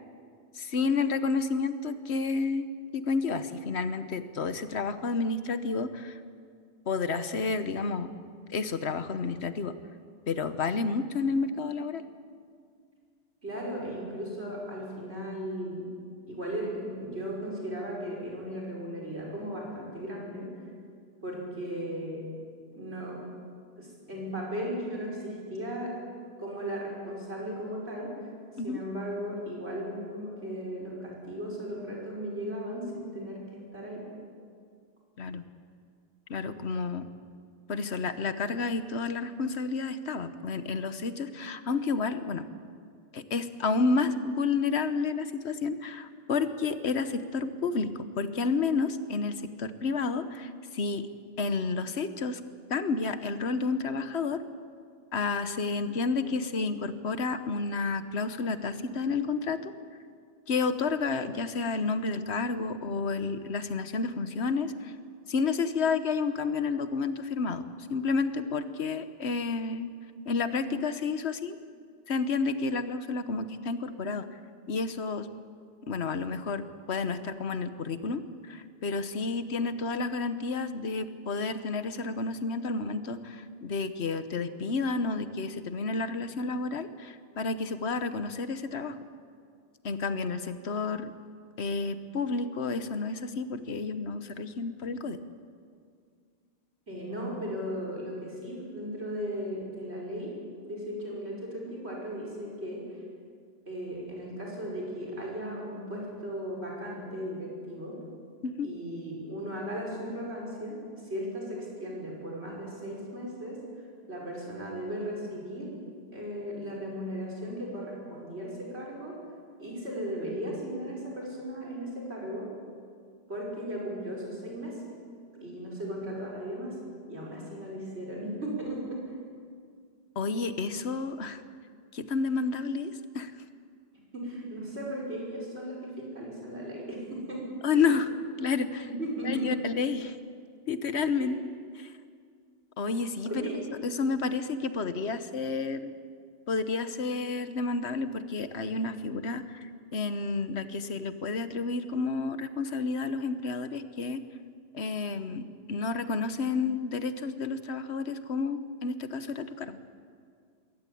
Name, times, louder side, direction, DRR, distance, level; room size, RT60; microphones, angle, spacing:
voice 1, 0.5-6.2 6.9-8.1 8.5-9.7 10.3-12.1 28.6-28.8 35.2-35.4 36.3-37.0 37.7-42.4 43.1-51.1 51.4-52.4 52.7-54.4 55.1-59.7 60.5-64.9 65.3-67.6 67.9-69.9 70.3-71.6 72.1-74.3 74.7-75.3 75.9-76.6 76.9-89.0 89.8-91.1 91.6-95.2 108.4-108.7 130.1-131.4 131.9-133.3 137.6-138.1 138.4-138.9 139.2-140.2 140.7-141.4 141.8-141.9 142.8-143.3 143.8-145.9 146.5-154.2 154.7-159.8, left 4 dB, 90° left, 11 dB, 1.4 m, -30 dB
voice 2, 13.4-15.8 16.3-20.5 21.2-22.2 22.7-23.2 23.8-25.9 26.4-28.1 28.6-33.4 33.7-34.0 96.9-100.3 100.6-102.8 103.7-107.9 108.6-110.8 111.0-113.6 114.1-115.7 116.1-119.2 119.6-122.5 123.3-124.8 125.3-126.8 127.1-129.0 134.1-137.4 138.9-139.6 141.2-141.4 143.2-143.6, equal, 90° right, -3 dB, 5.9 m, -36 dB
22.0 x 17.5 x 8.6 m, 2.1 s
omnidirectional pair, 1.1 m